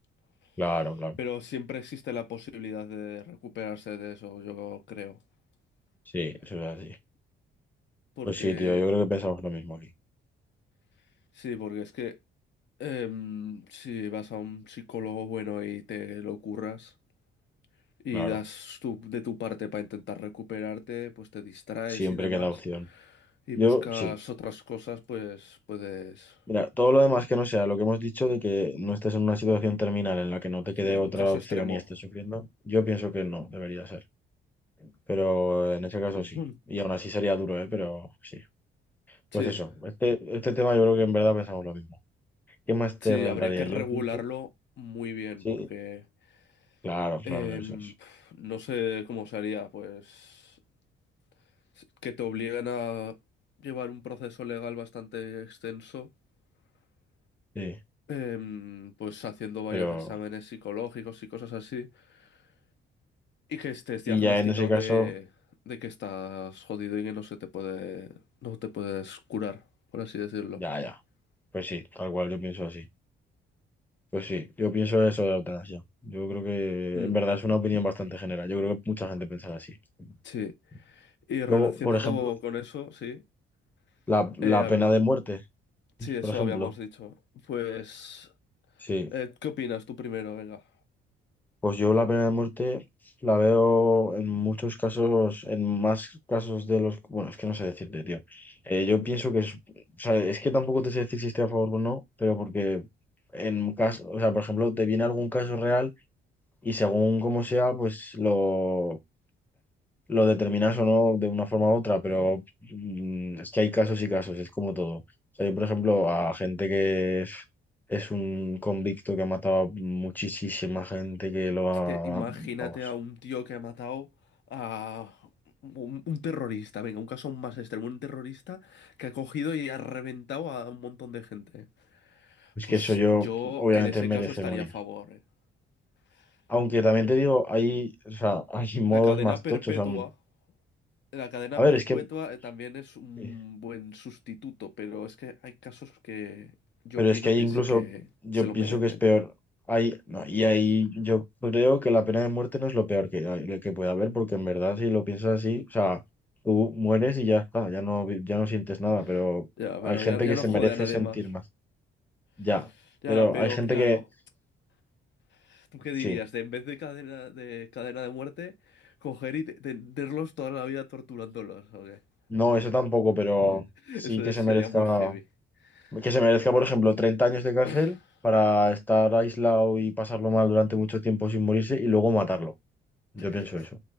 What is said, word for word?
Claro, claro. Pero siempre existe la posibilidad de recuperarse de eso, yo creo. Sí, eso es así. Pues sí, tío, yo Porque, creo que pensamos lo mismo aquí. sí, porque es que em, si vas a un psicólogo bueno y te lo curras y Claro. das tu- de tu parte para intentar recuperarte, pues te distraes y Siempre queda demás. opción. Y Yo, sí. buscas otras cosas, pues puedes... Mira, todo lo demás que no sea lo que hemos dicho de que no estés en una situación terminal en la que no te Sí, quede otra caso opción y extremo. estés sufriendo, yo pienso que no, debería ser. Pero en ese caso sí. Mm. Y aún así sería duro, ¿eh? Pero sí. Pues Sí, eso, este, este tema yo creo que en verdad pensamos lo mismo. ¿Qué más te sí, habría que rentaría? Yo pienso, regularlo muy bien sí, porque claro, claro, eso em, es. no sé cómo se haría, pues que te obliguen a llevar un proceso legal bastante extenso, Sí, em, pues haciendo varios pero... exámenes psicológicos y cosas así, y que estés Y ya en ese diagnosticado caso, de, de que estás jodido y que no se te puede, no te puedes curar, por así decirlo. ya, ya. Pues sí, tal cual yo pienso así. Pues sí, yo pienso eso de la eutanasia. Yo creo que en Mm, verdad es una opinión bastante general. Yo creo que mucha gente piensa así. sí. Y Luego, por ejemplo, relacionado con eso, sí. la, la pena de eh, muerte, sí, por eso habíamos ejemplo. dicho. Pues, Sí, eh, ¿qué opinas tú primero? Venga. pues yo la pena de muerte la veo en muchos casos, en más casos de los... Bueno, es que no sé decirte, tío. Eh, yo pienso que es... O sea, es que tampoco te sé decir si estoy a favor o no, pero porque en caso, o sea, por ejemplo, te viene algún caso real y según como sea, pues lo, lo determinas o no de una forma u otra, pero mm, es que hay casos y casos, es como todo. O sea, yo, por ejemplo, a gente que es, es un convicto que ha matado a muchísima gente, que lo Es que ha, imagínate a vamos, un tío que ha matado a un, un terrorista. Venga, un caso aún más extremo. Un terrorista que ha cogido y ha reventado a un montón de gente. es que eso Pues yo yo en obviamente ese caso merece estaría a morir. favor, ¿eh? Aunque también te digo, hay, o sea, hay La modos cadena más tochos. O sea, perpetua. La a cadena ver, es que, perpetua eh, también es eh, un buen sustituto, pero es que hay casos que yo pero es que opino hay que sí incluso, que se yo lo pienso que es merecen. peor. Hay, no, y ahí yo creo que la pena de muerte no es lo peor que, hay- que puede haber, porque en verdad si lo piensas así, o sea, tú mueres y ya está, ya no, ya no sientes nada, pero Ya, hay pero ya, gente ya que no se jode a merece nadie más. sentir más. Ya, Ya, pero hay pero gente que, claro, ¿tú qué sí, dirías? De en vez de cadena de cadena de muerte, coger y te- tenerlos toda la vida torturándolos, ¿o qué? no, eso tampoco, pero sí Eso que es- se sería muy merezca, heavy. que se merezca, por ejemplo, treinta años de cárcel para estar aislado y pasarlo mal durante mucho tiempo sin morirse y luego matarlo. Yo pienso eso.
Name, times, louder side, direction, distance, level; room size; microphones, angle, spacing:
voice 1, 0.6-1.2 6.1-7.0 8.3-9.9 18.1-18.4 21.9-22.8 23.6-24.1 26.5-34.0 35.1-36.4 36.7-38.1 38.3-38.4 39.3-39.7 40.0-41.9 42.7-44.0 45.4-45.7 46.8-47.6 57.6-57.8 59.7-60.1 64.1-65.1 70.6-70.9 71.5-72.8 74.1-79.8 81.5-82.3 84.1-85.4 86.0-86.7 88.8-89.1 91.6-92.8 93.2-99.6 100.0-102.9 103.3-105.9 106.6-109.0 110.1-115.0 115.4-117.4 117.9-122.8 132.6-134.7 136.5-140.0 141.6-142.0 143.2-143.3 147.0-147.9 148.2-149.3 149.7-156.0 156.4-159.5 159.8-161.4 162.4-162.7 163.1-164.0 166.0-166.2 172.3-173.6 174.0-175.1 175.9-178.0 178.2-182.5 183.1-183.8, left 2 dB, 10° left, 0.6 m, -26 dB
voice 2, 1.2-5.2 8.2-8.8 11.3-12.2 12.8-16.9 18.0-22.6 22.9-26.4 30.8-31.8 36.1-36.5 39.3-39.6 43.0-44.5 44.8-46.0 47.2-50.6 51.8-53.2 53.6-56.1 58.1-62.3 63.5-65.3 65.7-69.6 69.9-70.6 76.9-77.1 80.2-80.6 80.9-83.2 84.4-84.9 86.0-87.1 87.5-88.3 89.1-90.6 121.9-124.1 124.5-125.3 125.6-131.7 132.1-135.2 136.2-136.3 138.9-140.1 141.1-146.5 146.8-148.0 148.3-149.0 159.6-161.2 163.0-164.0 165.5-172.0 173.9-175.2 175.6-176.1 177.6-177.9 183.2-183.3, left 8 dB, 65° left, 0.6 m, -35 dB
3.0 x 2.4 x 3.3 m
cardioid pair, 90°, 20 cm